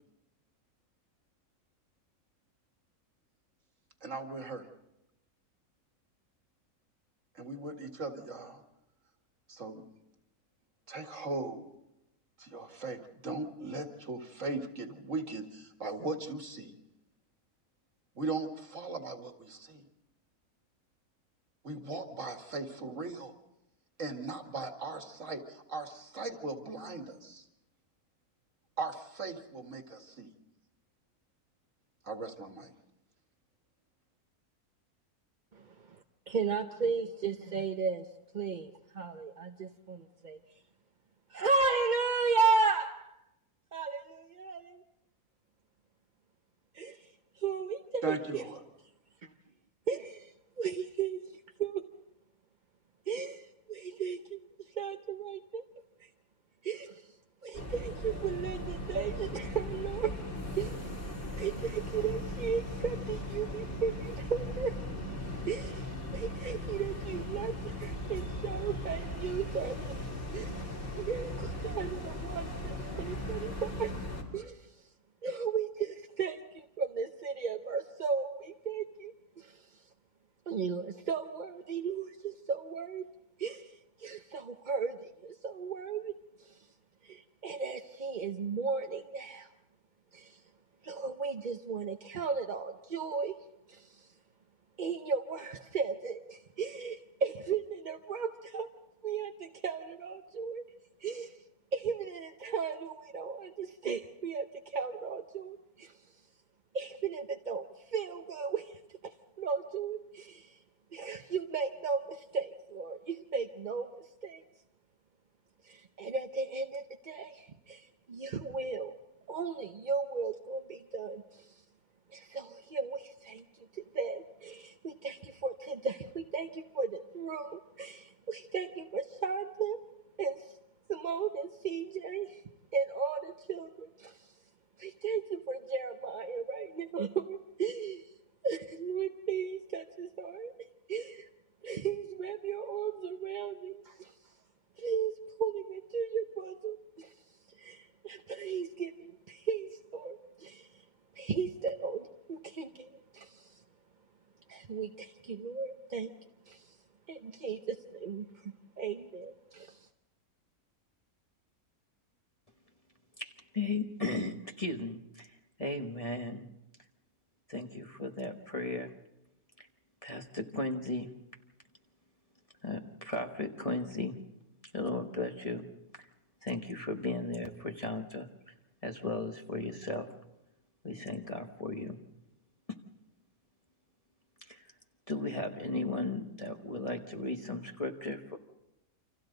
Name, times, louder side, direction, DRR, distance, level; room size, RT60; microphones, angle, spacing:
voice 1, 4.0-4.7 7.3-8.6 9.5-9.8 10.9-11.7 12.4-16.8 18.2-19.9 21.6-23.3 24.0-27.4 28.8-30.3 32.0-32.7 48.0-48.6, right 3 dB, 55° right, 4 dB, 2.3 m, -38 dB
voice 2, 35.5-36.0 36.3-38.0 38.3-40.4 41.3-43.1 43.7-44.8 46.7-47.1 47.4-48.4 49.9-51.3 51.6-51.8 53.1-54.4 54.8-55.6 56.0-56.1 56.6-57.1 57.4-60.2 60.6-60.9 61.3-64.8 65.5-69.9 70.3-70.5 70.9-74.0 74.3-74.7 75.2-79.7 80.5-83.1 83.4-86.1 86.4-86.7 87.0-89.5 90.1-90.4 90.8-93.4 93.7-94.1 94.8-98.7 99.0-100.6 101.0-101.3 101.7-106.0 106.7-110.6 110.9-114.4 115.6-118.9 119.3-121.5 122.1-123.4 123.7-129.8 130.2-130.5 130.9-132.4 132.7-134.3 134.8-138.1 138.4-140.5 140.9-141.3 141.6-144.1 144.8-147.1 147.6-150.7 151.2-153.5 154.5-156.1 156.5-156.7 157.1-159.8, right 5 dB, 40° right, 4 dB, 0.8 m, -35 dB
sound 1, 57.5-74.2, left 1 dB, 45° left, 3.6 m, -38 dB
voice 3, 163.2-165.3 165.6-166.5 167.5-168.9 169.6-169.7 170.0-171.1 172.6-174.2 174.7-175.7 175.9-176.1 176.4-178.5 178.8-180.1 180.8-182.0 182.7-182.8 184.4-184.7 185.1-188.4, left 2 dB, 25° left, 3 dB, 1.2 m, -36 dB
29.5 x 26.5 x 3.9 m, 0.88 s
omnidirectional pair, 1.6 m